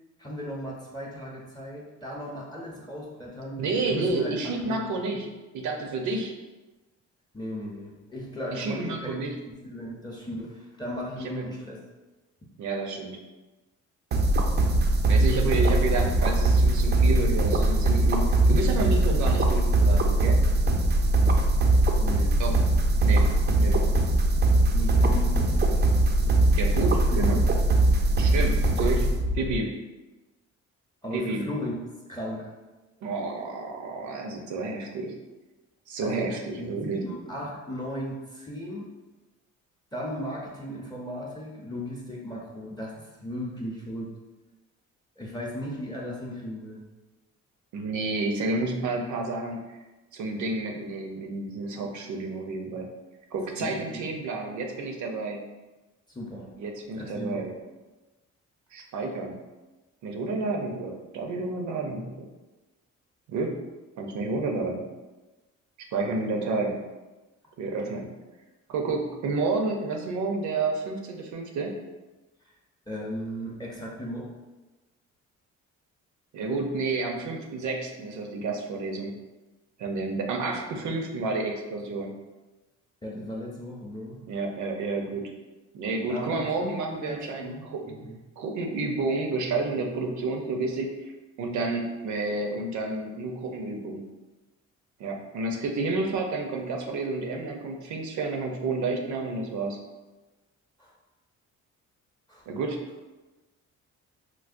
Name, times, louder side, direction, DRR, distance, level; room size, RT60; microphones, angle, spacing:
voice 1, 0.2-4.9 7.3-9.1 9.6-11.8 22.0-22.4 24.7-27.5 31.0-31.8 32.1-32.5 36.0-36.3 36.6-38.9 39.9-44.1 45.2-46.8 53.6-54.1 56.1-56.5 56.9-57.4 72.9-74.3 83.0-84.2 86.1-88.2 100.8-100.9 102.3-102.4, equal, 15° left, -3 dB, 0.6 m, -36 dB
voice 2, 3.6-5.3 5.5-6.3 8.5-9.3 11.2-11.5 12.6-13.2 15.1-20.4 22.4-22.5 23.0-23.9 26.6-27.4 28.2-29.8 31.1-31.5 33.0-35.1 35.9-37.0 47.7-49.8 50.1-52.9 53.3-55.4 56.6-57.5 58.7-59.3 60.0-62.3 63.3-63.6 64.0-64.8 65.9-66.8 67.6-68.1 68.7-71.7 76.3-79.1 79.8-82.1 84.2-85.2 85.7-88.0 88.4-91.0 91.4-94.0 95.0-99.8 102.5-102.8, right 3 dB, 70° right, 2 dB, 0.6 m, -30 dB
sound 1, 14.1-29.6, right 2 dB, 35° right, 0.4 m, -21 dB
4.6 x 2.1 x 2.5 m, 1.2 s
cardioid pair, 90°, 30 cm